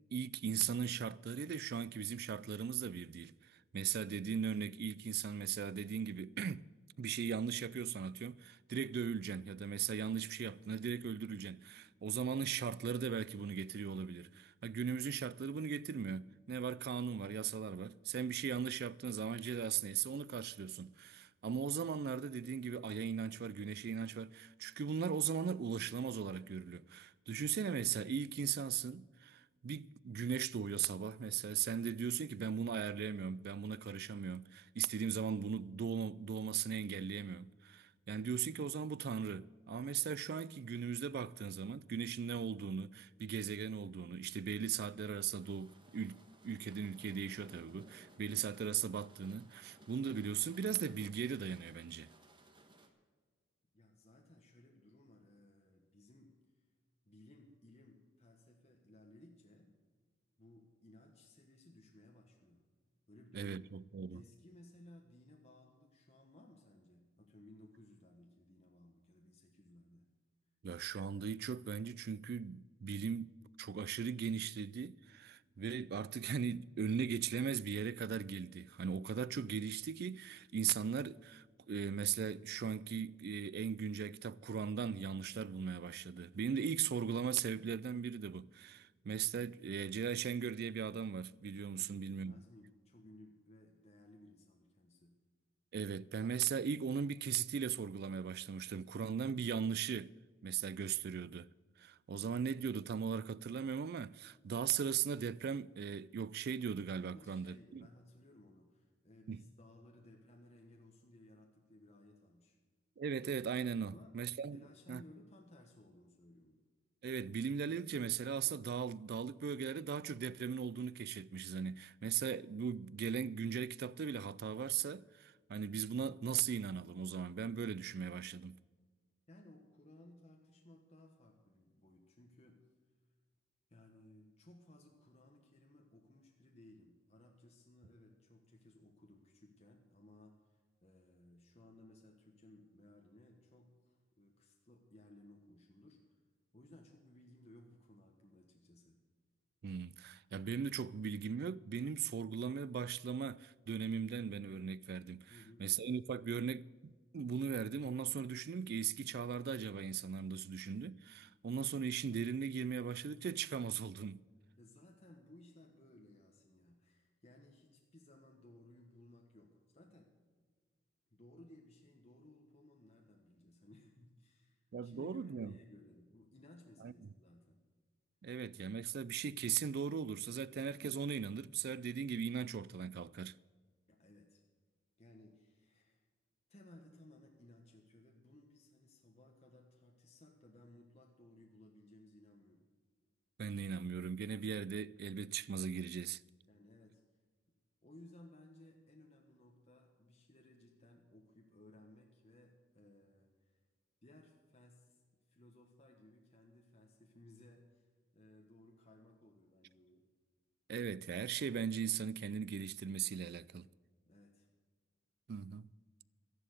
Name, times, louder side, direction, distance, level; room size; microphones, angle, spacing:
voice 1, 0.1-6.7 7.0-52.1 63.3-64.2 70.6-92.4 95.7-100.1 100.4-101.5 101.8-107.9 109.3-109.4 113.0-114.6 114.9-115.0 117.0-128.6 149.6-164.2 174.7-175.6 176.8-176.9 178.2-183.3 193.4-196.2 210.7-213.7 215.3-215.7, right 7 dB, 55° right, 0.3 m, -38 dB
sound 1, 45.4-52.9, right 1 dB, 25° right, 1.3 m, -62 dB
voice 2, 53.7-56.6 57.0-59.7 60.4-62.6 63.1-63.6 64.1-70.1 91.8-95.2 107.1-112.6 113.8-114.1 114.5-116.6 129.3-132.6 133.7-146.2 146.5-148.9 155.3-155.7 164.6-170.1 171.1-177.6 183.9-184.4 185.0-186.1 186.5-192.7 196.5-197.0 197.8-203.6 204.0-205.0 205.3-210.0 214.1-214.5, left 1 dB, 35° left, 1.3 m, -61 dB
13.0 x 11.0 x 6.6 m
head